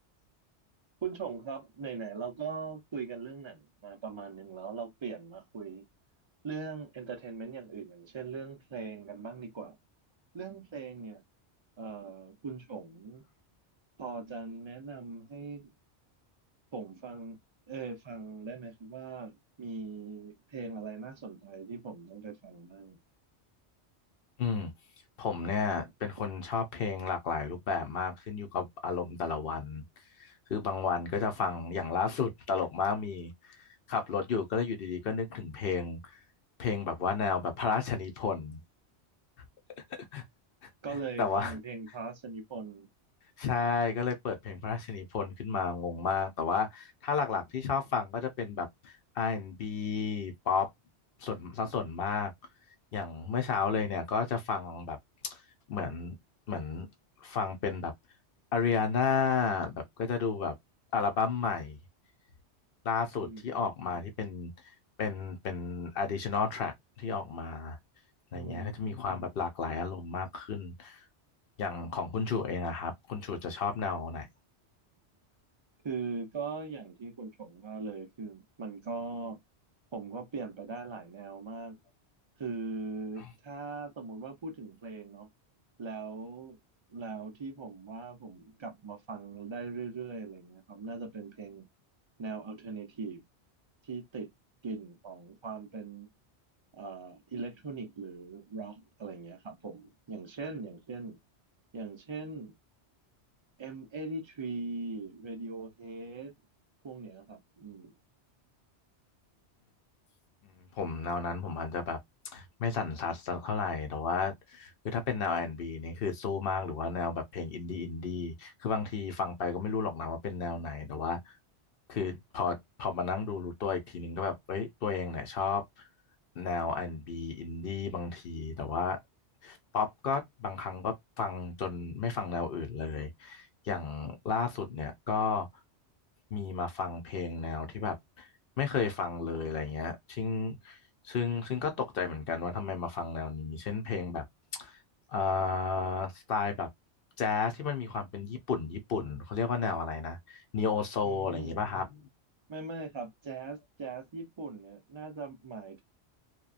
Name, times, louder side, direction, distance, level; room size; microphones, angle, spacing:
voice 1, 1.0-5.8 6.4-9.8 10.3-11.2 11.8-13.3 14.0-15.7 16.7-17.4 17.7-19.3 19.6-23.0 40.8-42.9 63.2-63.5 68.3-68.8 75.8-79.4 79.9-81.8 82.4-85.3 85.8-86.6 86.9-91.7 92.2-93.2 93.8-94.3 94.6-96.1 96.7-101.2 101.7-102.5 103.6-106.3 106.8-107.9 151.0-151.6 152.5-155.8, right 4 dB, 40° right, 0.4 m, -40 dB
voice 2, 24.4-24.7 25.2-29.8 30.2-33.3 33.6-36.2 36.6-38.6 40.1-40.2 41.2-41.6 43.4-50.7 51.2-52.3 52.9-55.0 55.2-55.4 55.7-56.1 56.5-56.9 57.2-57.9 58.5-60.5 60.9-61.8 62.8-64.5 65.0-67.8 68.3-71.0 71.6-74.3 83.2-83.3 110.4-112.0 112.3-121.3 121.9-125.9 126.4-129.0 129.4-135.5 136.3-138.3 138.6-140.8 141.0-144.2 144.5-144.8 145.1-146.7 147.2-152.1, left 5 dB, 60° left, 0.8 m, -32 dB
2.8 x 2.2 x 2.4 m
omnidirectional pair, 1.2 m